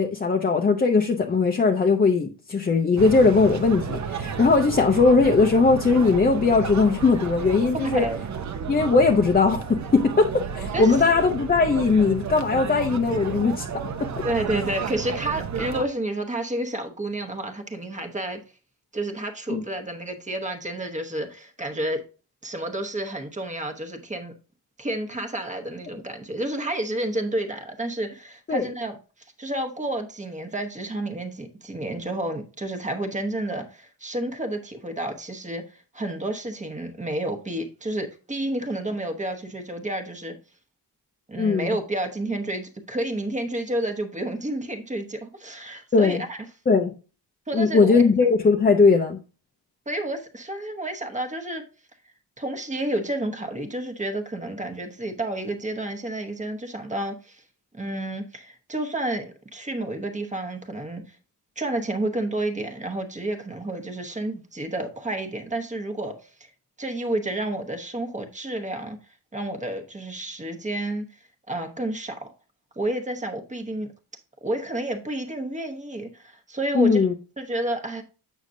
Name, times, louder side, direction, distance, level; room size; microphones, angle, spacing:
voice 1, 0.0-8.0 8.7-14.1 19.5-19.6 28.5-28.7 41.4-41.8 45.9-46.2 46.7-46.9 47.5-49.2 76.7-77.1, left 4 dB, 25° left, 0.5 m, -19 dB
sound 1, 3.0-15.9, right 6 dB, 45° right, 0.7 m, -32 dB
voice 2, 7.7-8.2 10.7-11.0 14.2-18.4 18.9-22.0 22.4-24.3 24.8-29.0 29.4-40.4 41.3-46.4 47.5-48.1 49.9-51.6 52.4-57.4 57.7-61.2 61.6-66.5 66.8-69.0 69.3-71.1 71.5-72.3 72.8-73.9 74.4-77.0 77.4-78.0, right 1 dB, 20° right, 1.0 m, -30 dB
8.2 x 6.2 x 2.6 m
wide cardioid pair, 170°, 41 cm